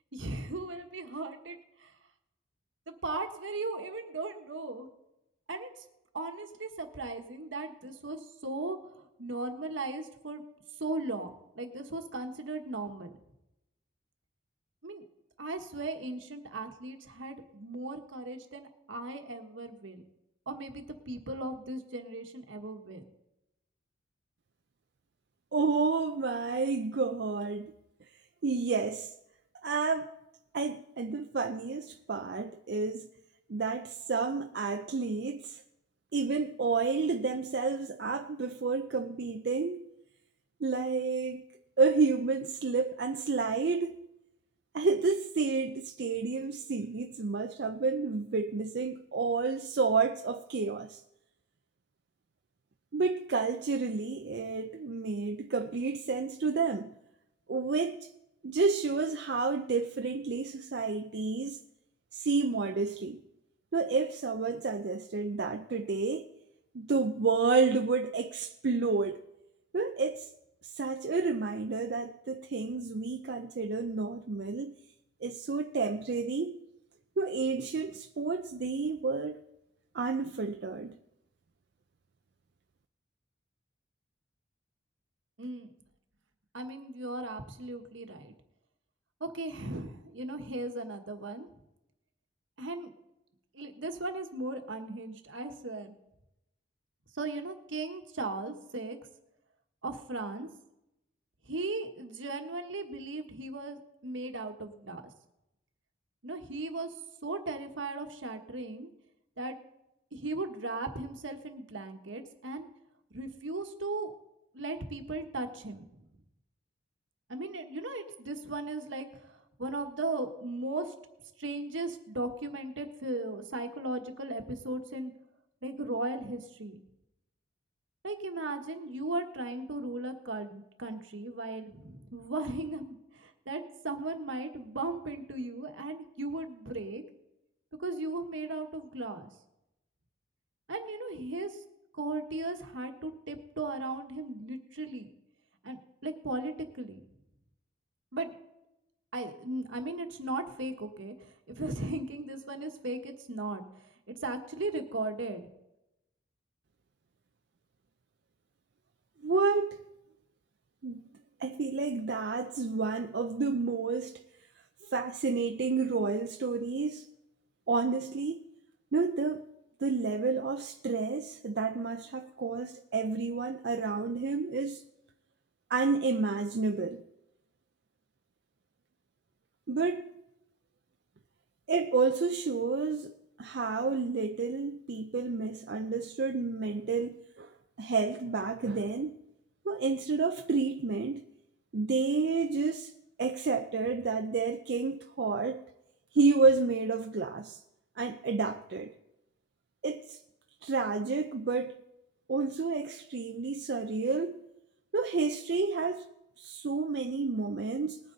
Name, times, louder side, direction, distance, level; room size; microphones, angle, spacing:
voice 1, 0.1-1.9 3.0-4.9 5.5-5.8 6.1-10.4 10.8-13.1 14.8-15.0 15.4-20.0 20.5-23.0 85.4-85.7 86.5-88.3 89.2-91.5 92.6-92.9 93.5-95.9 97.1-99.0 99.8-100.5 101.4-105.0 106.2-106.9 107.2-108.9 109.4-109.6 110.1-112.7 113.1-114.1 114.5-116.1 117.3-120.9 121.4-125.1 125.6-126.8 128.0-137.0 137.8-139.3 140.7-141.6 141.9-145.1 145.6-147.0 148.1-148.3 149.1-155.5, right 2 dB, 75° right, 1.3 m, -37 dB
voice 2, 25.5-27.7 28.4-29.1 29.6-30.1 30.5-33.1 33.5-35.6 36.1-39.9 40.6-41.4 41.8-44.0 44.7-51.0 52.9-56.9 57.5-58.1 58.4-61.6 62.1-63.2 63.7-66.3 66.7-69.2 69.7-70.3 70.7-74.7 75.2-76.6 77.2-79.4 79.9-80.9 159.2-159.8 160.8-161.0 161.4-164.2 164.8-167.1 167.7-168.4 168.9-169.4 169.8-174.8 175.7-177.0 179.7-180.1 181.7-183.1 183.4-187.5 187.8-189.2 189.6-191.2 191.7-192.9 193.2-195.6 196.1-197.6 198.0-198.9 199.8-200.2 200.6-201.8 202.3-204.4 204.9-206.1 206.4-208.0, right 4 dB, 55° right, 0.5 m, -30 dB
19.5 x 9.2 x 4.0 m
head